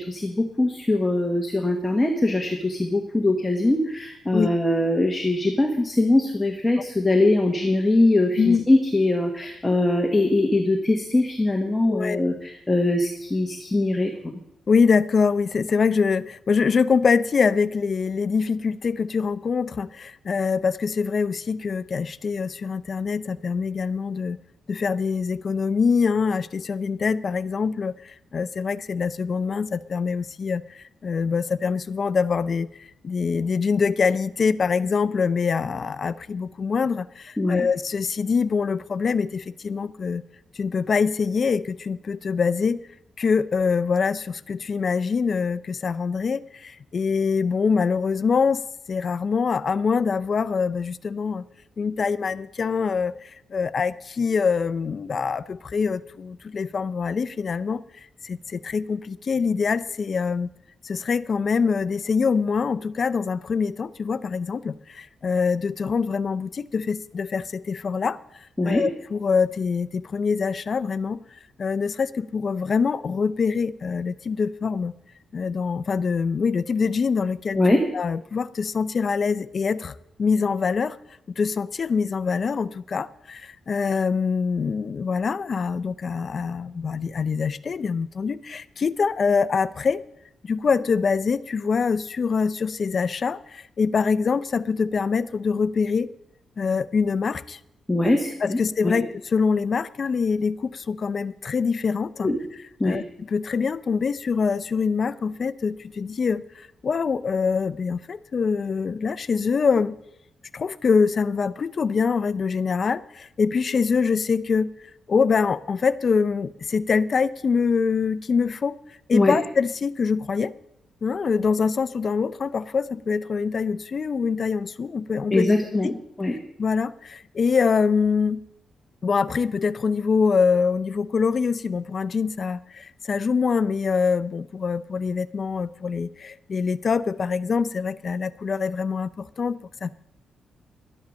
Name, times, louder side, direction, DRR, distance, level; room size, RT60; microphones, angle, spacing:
voice 1, 0.0-14.4 37.4-37.7 68.6-68.8 77.5-77.8 97.9-99.0 102.2-102.4 102.8-103.0 119.1-119.4 125.3-125.9 126.2-126.4, left 2 dB, 10° left, 3 dB, 1.1 m, -22 dB
voice 2, 11.9-12.2 14.7-24.4 24.7-40.2 40.5-42.8 43.2-48.6 48.9-51.4 51.8-57.8 58.2-60.5 60.8-71.2 71.6-74.9 75.3-77.6 77.9-79.9 80.2-81.0 81.4-90.0 90.4-96.1 96.6-97.6 98.0-98.1 98.4-102.3 102.8-103.0 103.3-110.0 110.5-114.7 115.1-118.8 119.1-120.5 121.0-125.5 125.8-125.9 126.6-128.4 129.0-139.9, left 5 dB, 35° left, 15 dB, 0.5 m, -24 dB
11.5 x 10.5 x 6.2 m, 0.79 s
wide cardioid pair, 160°, 0 cm